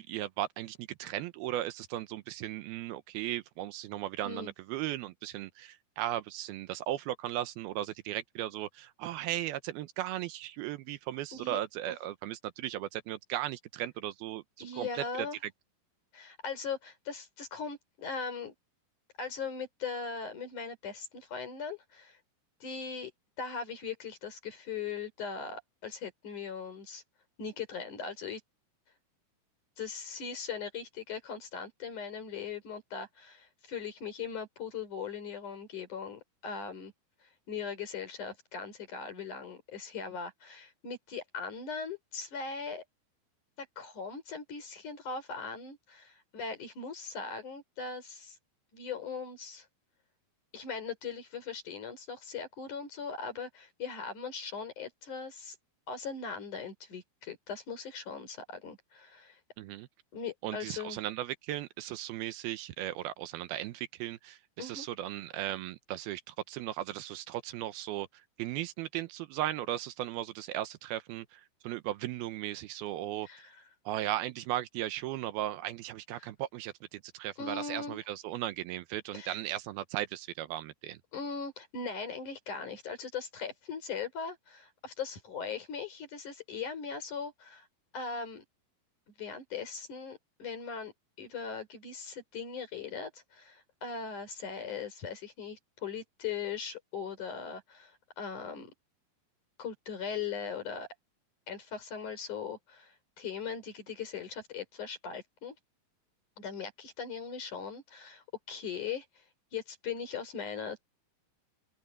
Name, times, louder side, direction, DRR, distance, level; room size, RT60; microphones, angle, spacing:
voice 1, 0.0-15.3 59.6-59.9 60.4-68.1 68.4-73.3 73.9-81.0, right 14 dB, 80° right, 2.6 m, -37 dB
voice 2, 14.6-15.4 16.1-18.5 19.2-22.2 22.6-23.1 23.4-27.0 27.4-28.4 29.8-36.9 37.5-42.8 43.6-48.4 48.7-49.7 50.5-55.6 55.9-59.4 60.1-61.0 64.6-64.9 73.3-73.6 76.2-76.3 77.4-78.0 79.1-79.4 81.1-87.7 87.9-88.4 89.2-90.9 91.2-98.7 99.6-100.9 101.5-105.6 106.4-109.2 109.5-110.8, left 5 dB, 50° left, 5.8 m, -39 dB
open air
omnidirectional pair, 4.5 m